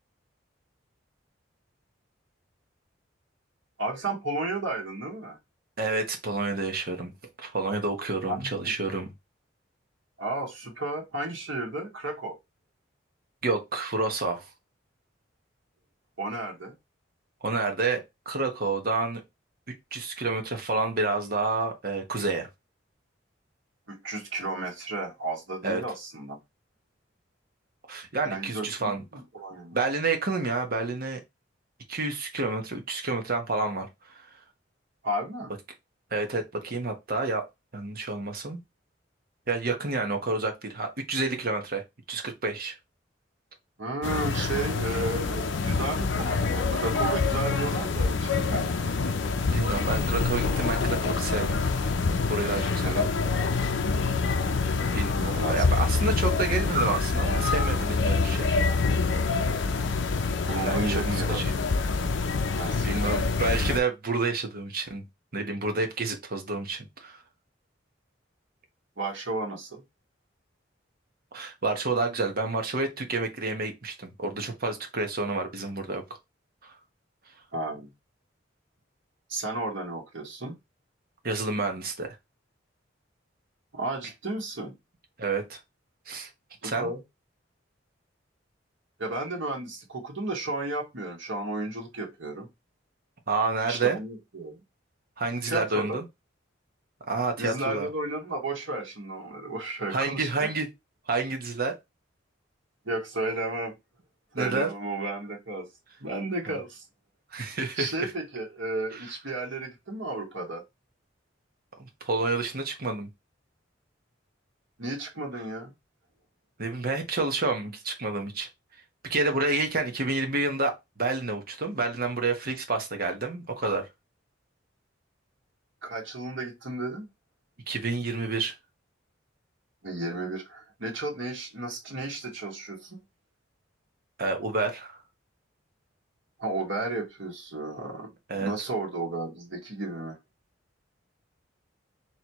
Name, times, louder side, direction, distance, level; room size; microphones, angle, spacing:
voice 1, 3.8-5.4 8.3-8.7 10.2-12.3 16.2-16.7 23.9-26.4 28.3-28.9 29.3-29.8 35.0-35.5 43.8-48.7 52.8-53.1 55.3-55.6 60.5-61.4 62.6-63.4 69.0-69.8 77.5-77.9 79.3-80.5 83.7-84.7 86.6-87.0 89.0-92.5 93.7-94.6 95.4-96.0 97.4-100.5 102.8-103.7 104.3-105.7 106.0-106.8 107.8-110.6 114.8-115.7 125.8-127.1 129.8-133.0 136.4-140.2, right 2 dB, 85° right, 1.7 m, -33 dB
voice 2, 5.8-7.1 7.4-9.1 13.4-14.5 17.4-19.2 19.9-22.5 25.6-25.8 27.9-29.0 29.7-31.2 31.9-34.3 36.1-37.4 37.7-38.6 39.5-41.8 42.1-42.8 49.5-51.6 52.3-53.1 54.9-58.8 60.6-61.0 61.3-61.5 62.8-65.0 65.3-67.2 71.3-76.0 76.6-76.7 81.2-82.1 85.2-85.6 86.1-86.3 86.6-86.9 93.3-94.0 95.2-96.0 97.1-97.9 99.9-100.7 101.1-101.7 104.3-104.7 106.5-106.6 107.3-107.9 111.8-113.1 116.6-118.5 119.1-123.9 127.7-128.5 134.2-135.0 138.3-138.5, right 3 dB, 50° right, 1.1 m, -29 dB
sound 1, 44.0-63.8, left 4 dB, 75° left, 0.6 m, -26 dB
4.4 x 3.2 x 3.0 m
head